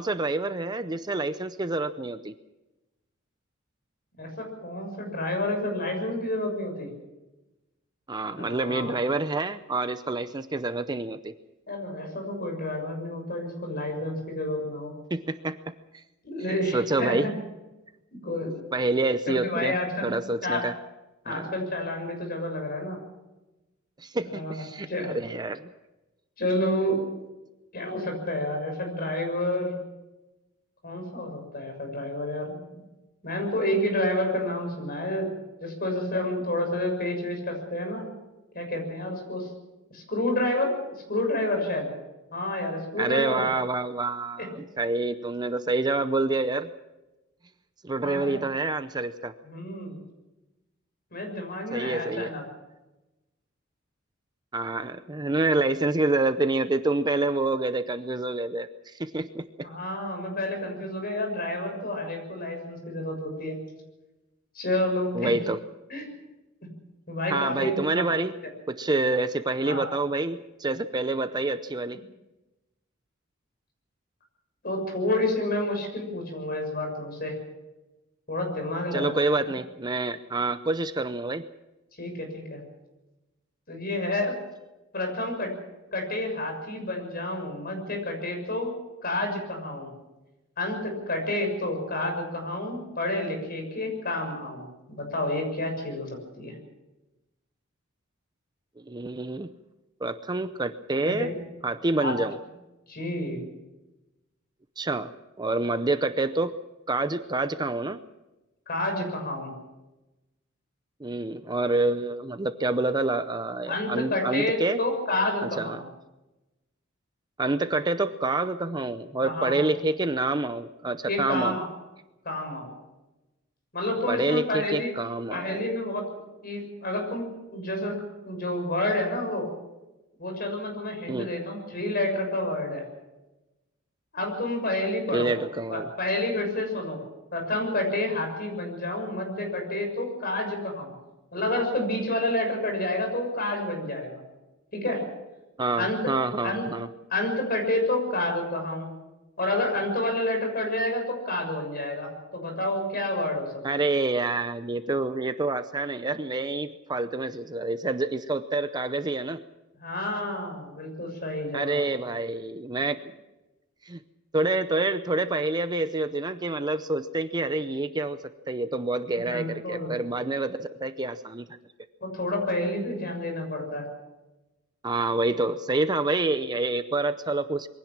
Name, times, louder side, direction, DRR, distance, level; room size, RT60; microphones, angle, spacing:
voice 1, 0.0-2.3 8.1-11.3 15.1-16.0 16.7-17.3 18.7-19.8 20.0-20.7 21.3-21.5 24.0-25.7 43.0-46.7 47.8-49.3 51.7-52.3 54.5-59.7 65.1-65.6 67.3-68.3 68.7-72.0 78.9-81.5 98.9-99.5 100.0-101.3 101.6-102.4 104.8-105.1 105.4-106.6 106.9-108.0 111.0-114.8 115.6-115.8 117.4-121.6 124.1-125.6 131.1-131.3 135.1-135.9 145.6-146.9 153.6-159.4 161.5-163.0 163.8-164.0 164.3-168.2 168.5-171.5 174.8-177.7, right 2 dB, 20° right, 11 dB, 0.6 m, -27 dB
voice 2, 4.2-6.9 8.4-8.9 11.7-14.9 16.2-17.3 18.2-18.5 19.3-20.1 20.4-20.7 21.2-23.0 24.3-25.1 26.4-27.0 27.7-29.7 30.8-32.6 33.2-35.3 35.6-38.0 38.5-39.5 39.9-40.7 41.1-41.9 42.3-43.4 44.4-44.5 48.0-48.4 49.5-50.0 51.1-52.4 59.6-63.5 64.5-65.3 65.9-66.1 67.1-68.1 69.6-69.9 74.6-77.4 78.3-79.4 82.0-82.6 83.7-84.3 84.9-85.5 85.9-88.7 89.0-89.9 90.6-96.5 101.2-101.4 102.0-102.2 102.9-103.4 108.7-109.5 113.7-115.8 119.2-119.6 121.1-121.7 122.2-122.7 123.7-124.9 125.3-128.0 128.2-129.4 130.2-132.8 134.1-135.3 135.7-137.0 137.3-140.9 141.3-144.2 144.7-145.0 145.8-146.0 146.4-146.6 147.1-148.9 149.4-153.5 159.8-161.8 169.2-169.9 172.0-173.8, left 1 dB, 50° left, 4 dB, 6.8 m, -29 dB
22.5 x 16.5 x 7.3 m, 1.0 s
head